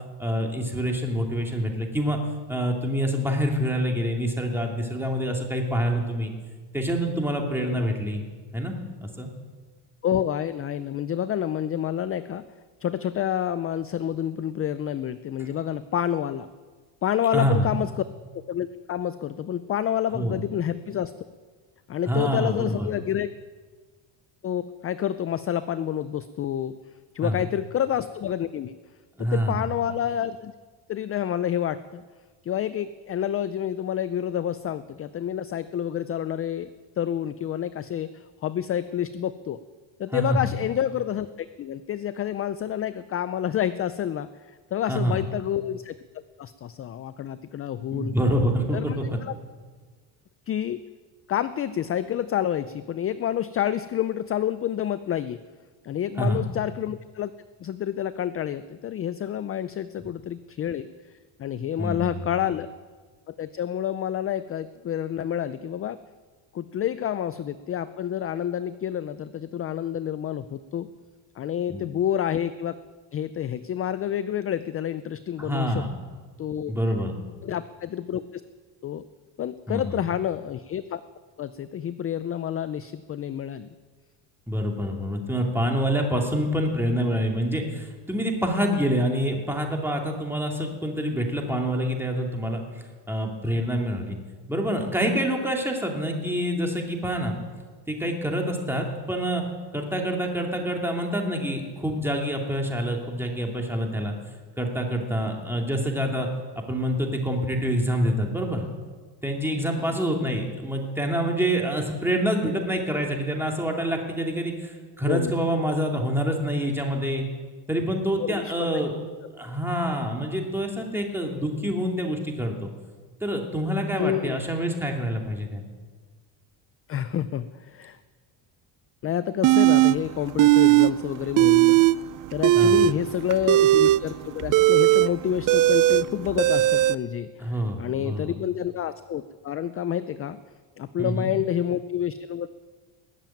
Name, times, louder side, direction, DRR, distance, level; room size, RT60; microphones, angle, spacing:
voice 1, 0.2-2.2 2.5-6.3 6.7-8.2 8.5-8.8 9.0-9.3 17.3-17.7 20.1-20.4 22.1-22.9 27.2-27.4 29.2-29.6 40.1-40.5 44.9-45.2 47.9-49.2 56.2-56.4 61.8-62.1 71.7-71.8 75.4-75.9 76.7-77.2 79.7-80.0 84.5-92.6 93.1-94.2 94.5-97.3 97.9-99.4 99.7-104.1 104.6-106.3 106.7-108.7 109.2-117.3 117.7-118.9 119.3-122.7 123.2-125.6 132.6-132.8 137.4-138.4 141.0-141.4, equal, 5° right, 1 dB, 2.7 m, -26 dB
voice 2, 7.6-7.9 10.0-12.4 12.8-16.5 17.0-17.9 18.3-21.1 21.9-23.3 24.4-26.8 27.1-28.7 29.2-30.5 30.9-32.0 32.4-36.7 37.0-39.6 40.0-44.3 44.7-48.1 48.7-49.3 50.5-50.8 51.3-55.4 55.8-57.3 57.6-60.9 61.4-62.7 63.3-66.0 66.5-70.9 71.4-72.8 73.1-75.8 76.4-76.7 77.4-78.2 78.8-79.0 79.4-81.0 81.4-83.7 109.4-109.6 109.9-110.0 115.1-115.3 118.2-118.8 124.0-124.4 126.9-128.0 129.0-131.8 132.3-140.4 140.8-142.5, left 10 dB, 30° left, 13 dB, 0.4 m, -28 dB
sound 1, 129.4-130.0 130.4-130.9 131.2-132.0 132.3-137.0, right 15 dB, 40° right, 0.4 m, -17 dB
20.5 x 7.6 x 9.2 m, 1.4 s
cardioid pair, 120°, 50 cm